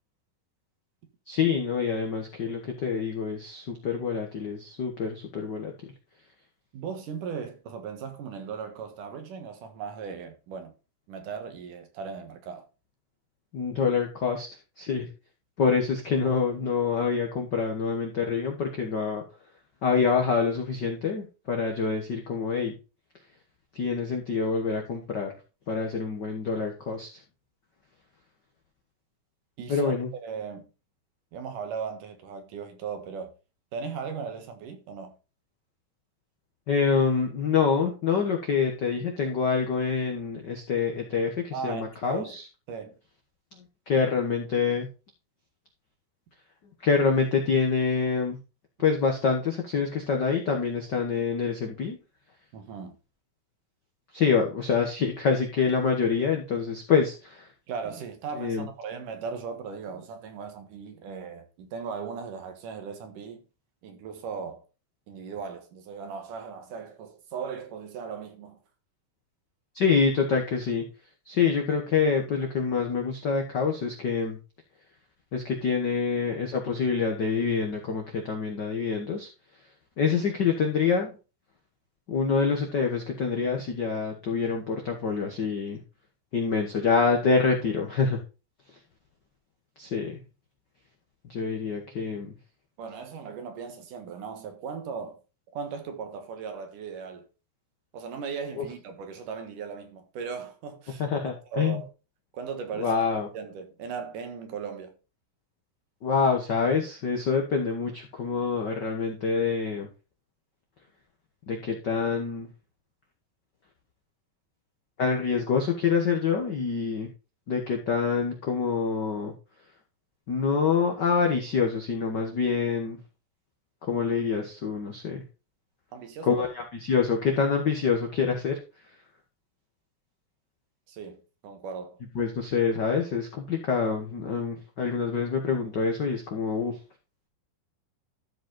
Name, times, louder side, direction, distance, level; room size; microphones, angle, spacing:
voice 1, 1.3-5.7 13.5-14.5 14.8-15.1 15.6-19.2 19.8-22.7 23.7-25.3 25.7-27.1 29.7-30.1 36.7-42.4 43.9-44.9 46.8-48.4 48.8-52.0 54.1-57.5 58.3-58.7 69.7-70.8 71.2-74.4 75.3-79.3 80.0-81.2 82.1-85.8 86.3-88.2 89.8-90.2 91.2-92.3 98.6-98.7 101.0-101.8 102.8-103.3 106.0-109.9 111.5-112.5 115.0-117.1 117.5-119.3 120.3-123.0 123.9-125.2 126.2-128.6 132.1-136.7, left 5 dB, 65° left, 1.0 m, -26 dB
voice 2, 6.7-10.7 11.1-12.7 16.2-16.3 29.6-30.7 31.3-33.3 33.7-35.1 41.5-42.4 42.7-43.0 52.5-53.0 57.7-63.4 63.8-64.6 65.1-68.6 92.8-95.2 95.5-97.3 97.9-101.0 101.5-101.9 102.3-102.9 103.3-104.9 125.9-126.5 130.9-132.0, right 6 dB, 75° right, 2.9 m, -37 dB
13.0 x 5.2 x 3.8 m
omnidirectional pair, 3.8 m